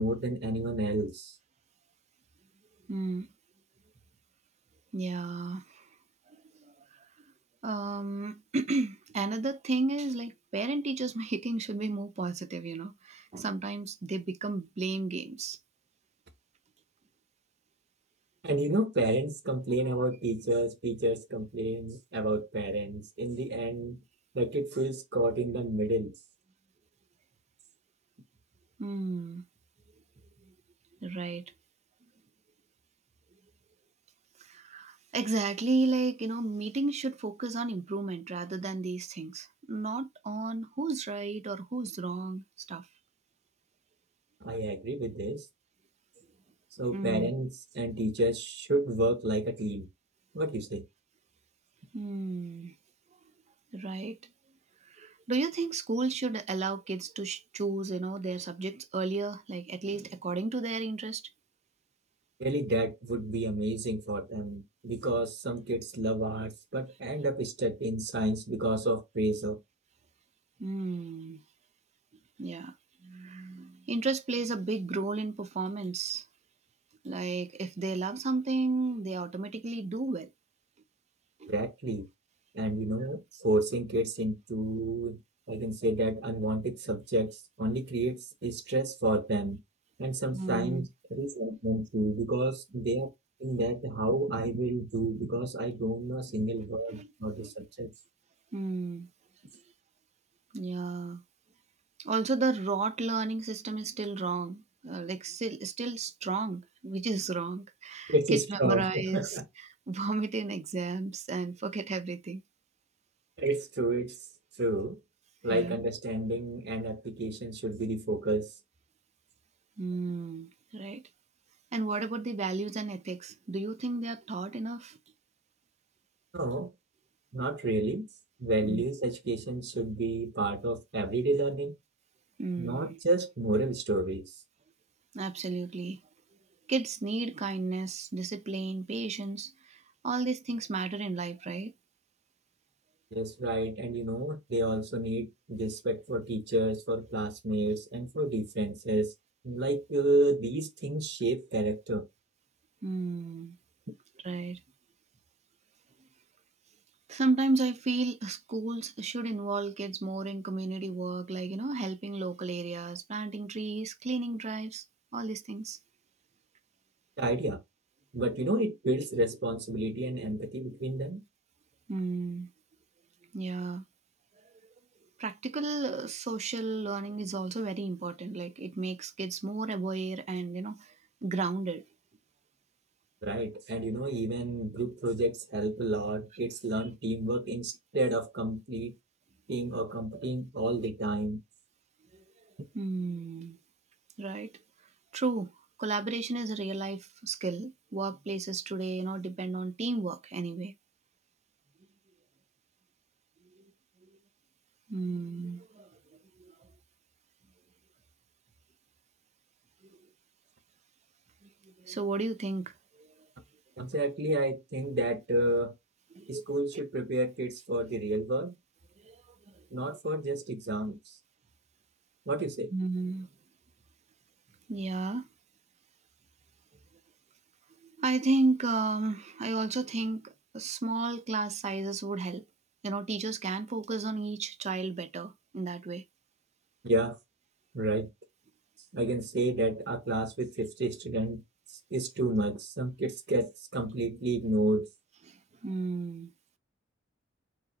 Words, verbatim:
more than anyone else. Mm, yeah. Um, another thing is like parent teachers meeting should be more positive, you know. Sometimes they become blame games. And you know, parents complain about teachers, teachers complain about parents. In the end, the kid feels caught in the middle. Hmm. Right. Exactly, like you know, meetings should focus on improvement rather than these things, not on who's right or who's wrong stuff. I agree with this. So Hmm. parents and teachers should work like a team. What do you say? Hmm. Right. Do you think schools should allow kids to sh- choose, you know, their subjects earlier, like at least according to their interest? Really, that would be amazing for them because some kids love arts but end up stuck in science because of pressure. Hmm. Yeah. Interest plays a big role in performance. Like if they love something, they automatically do well. Exactly. And you know, forcing kids into, I can say that unwanted subjects only creates stress for them and Hmm. sometimes resentment too because they are thinking that how I will do because I don't know a single word about the subject. Hmm. Yeah. Also, the rote learning system is still wrong. Uh, like still, still strong, which is wrong. Kids It's strong. memorize, vomit in exams, and forget everything. It's true, it's true. Like Yeah. understanding and application should be the focus. Hmm. Right. And what about the values and ethics? Do you think they are taught enough? No, not really. Values education should be part of everyday learning, Hmm. not just moral stories. Absolutely. Kids need kindness, discipline, patience. All these things matter in life, right? Yes, right. And you know, they also need respect for teachers, for classmates, and for differences. Like uh, these things shape character. Hmm. Right. Sometimes I feel schools should involve kids more in community work, like, you know, helping local areas, planting trees, cleaning drives, all these things. The idea. But you know, it builds responsibility and empathy between them. Hmm. Yeah. Practical uh, social learning is also very important. Like, it makes kids more aware and, you know, grounded. Right. And you know, even group projects help a lot. Kids learn teamwork instead of completing or competing all the time. Hmm. Right. True. Collaboration is a real life skill. Workplaces today, you know, depend on teamwork anyway. Hmm. So, what do you think? Exactly, I think that uh, schools should prepare kids for the real world, not for just exams. What do you say? Hmm. Yeah. I think, um, I also think small class sizes would help. You know, teachers can focus on each child better in that way. Yeah, right. I can say that a class with fifty students is too much. Some kids get completely ignored. Hmm.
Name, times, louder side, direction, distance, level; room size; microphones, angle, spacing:
voice 1, 0.0-1.4 18.4-24.0 24.3-26.1 44.4-45.5 46.7-49.9 50.3-50.8 62.4-69.6 81.5-82.1 82.5-85.2 85.5-89.6 90.0-93.1 93.4-97.9 108.1-109.5 113.4-114.1 114.6-115.0 115.4-118.5 126.3-126.7 127.3-128.1 128.4-131.7 132.6-134.3 143.1-149.1 149.4-152.1 167.2-167.6 168.1-171.2 183.2-188.9 189.5-191.4 213.8-215.7 216.3-218.6 219.7-221.1 222.3-222.7 236.8-237.2 237.7-238.1 238.9-241.4 241.9-244.9, right 1 dB, 60° right, 1.0 m, -30 dB
voice 2, 2.9-3.3 4.9-5.9 6.3-6.7 7.6-15.6 28.8-29.4 31.0-31.4 34.4-42.9 46.9-47.3 51.9-52.7 53.7-54.2 54.9-61.2 70.6-71.4 72.4-72.7 73.0-76.3 77.0-80.3 81.4-81.5 90.3-90.9 96.9-97.1 97.4-97.5 98.5-99.1 100.5-101.2 102.0-109.4 109.9-112.4 115.5-115.8 119.8-121.0 121.7-125.0 128.6-128.8 132.4-133.0 135.1-136.0 136.7-141.7 152.8-153.6 154.2-154.6 157.1-164.8 165.1-165.8 171.9-172.5 173.3-173.8 175.2-180.9 181.2-181.8 190.8-190.9 192.1-192.2 192.7-193.6 194.2-194.5 195.1-195.5 195.8-200.7 203.6-203.7 204.9-205.9 206.4-206.5 211.6-212.7 213.0-213.3 216.1-216.3 219.0-219.2 219.5-220.0 222.7-223.3 224.7-225.3 227.8-232.4 232.8-236.0 245.3-246.3, right 3 dB, 35° right, 0.5 m, -33 dB
4.8 x 2.0 x 4.0 m
head